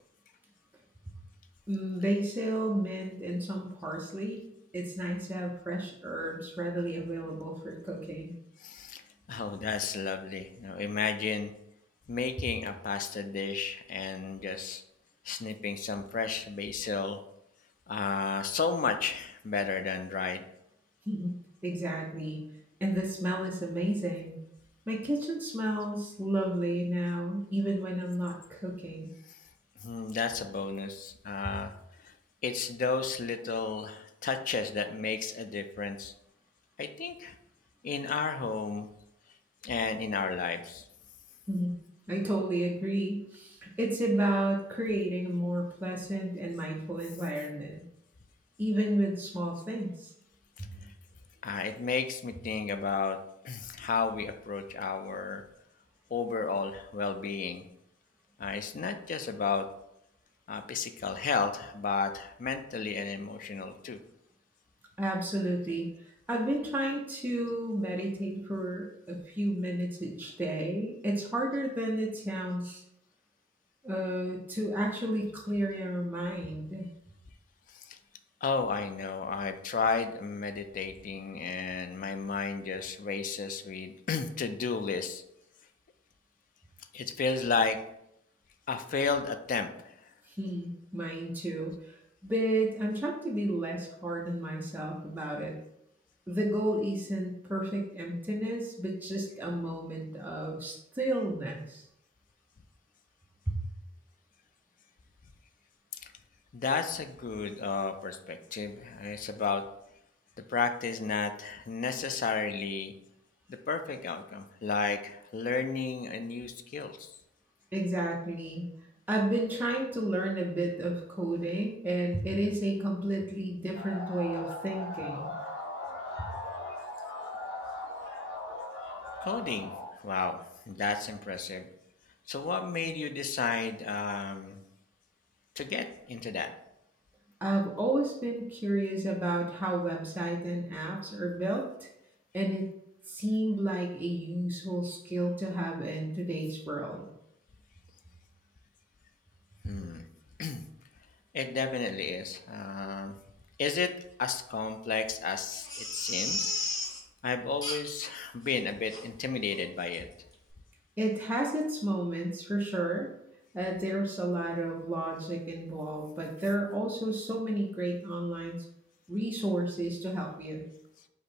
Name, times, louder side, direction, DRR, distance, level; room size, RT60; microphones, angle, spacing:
voice 1, 1.7-4.4 4.7-8.3 21.1-21.3 21.6-22.4 22.8-24.4 24.9-29.1 41.5-41.7 42.1-47.8 48.6-50.1 50.6-50.7 65.0-65.9 66.3-72.8 73.8-76.9 90.3-95.5 96.3-101.8 103.5-103.6 117.7-118.7 119.1-125.3 137.4-141.9 142.3-142.7 143.1-147.1 161.0-163.1 163.5-168.6 169.1-170.6, right 1 dB, 10° right, -2 dB, 0.5 m, -32 dB
voice 2, 8.6-9.0 9.3-11.5 12.1-14.8 15.2-17.2 17.9-20.4 29.8-31.7 32.0-32.1 32.4-36.1 36.8-37.3 37.8-38.9 39.6-40.8 50.6-50.9 51.4-53.2 53.4-55.4 56.1-57.6 58.4-59.7 60.5-64.0 77.7-78.0 78.4-85.2 86.9-87.8 88.7-89.9 106.0-106.1 106.5-109.6 110.5-112.9 113.5-117.1 129.2-131.7 132.3-134.6 135.6-136.5 149.6-150.0 150.4-150.6 151.3-153.2 153.6-156.5 157.2-160.1, left 5 dB, 45° left, 9 dB, 0.3 m, -33 dB
sound 1, 123.7-129.9, left 2 dB, 70° left, 0.9 m, -39 dB
Crying sobbing, 155.5-157.0 157.6-158.1 158.5-158.6 158.9-159.0 159.5-159.7 159.9-160.0, left 2 dB, 20° left, 0.7 m, -34 dB
5.2 x 2.0 x 4.3 m, 0.79 s
head